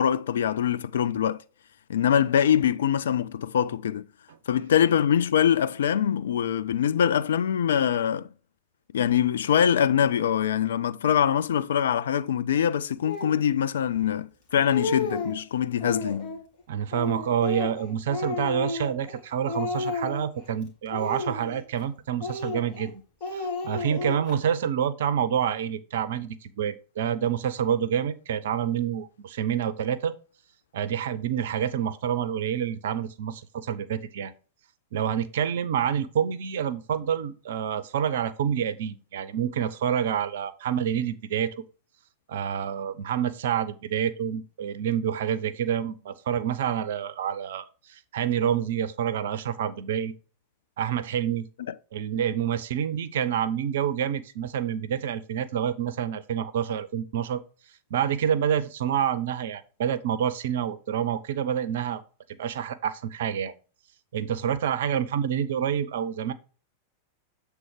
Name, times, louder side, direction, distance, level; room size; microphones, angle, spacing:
voice 1, 0.0-1.4 1.9-4.1 4.5-8.3 8.9-16.4, left 9 dB, 65° left, 0.3 m, -23 dB
Speech, 13.0-13.4 14.1-14.2 14.5-15.4 15.8-16.4 16.9-19.2 19.5-20.4 20.9-21.8 22.2-22.9 23.2-24.4, left 3 dB, 40° left, 1.9 m, -32 dB
voice 2, 16.7-23.0 23.3-30.1 30.7-34.3 34.9-41.5 42.3-50.1 50.8-51.5 51.9-57.4 57.9-62.0 62.3-63.5 64.1-66.3, right 9 dB, 60° right, 0.5 m, -28 dB
7.6 x 3.3 x 4.8 m
figure-of-eight pair, 90°, 0 cm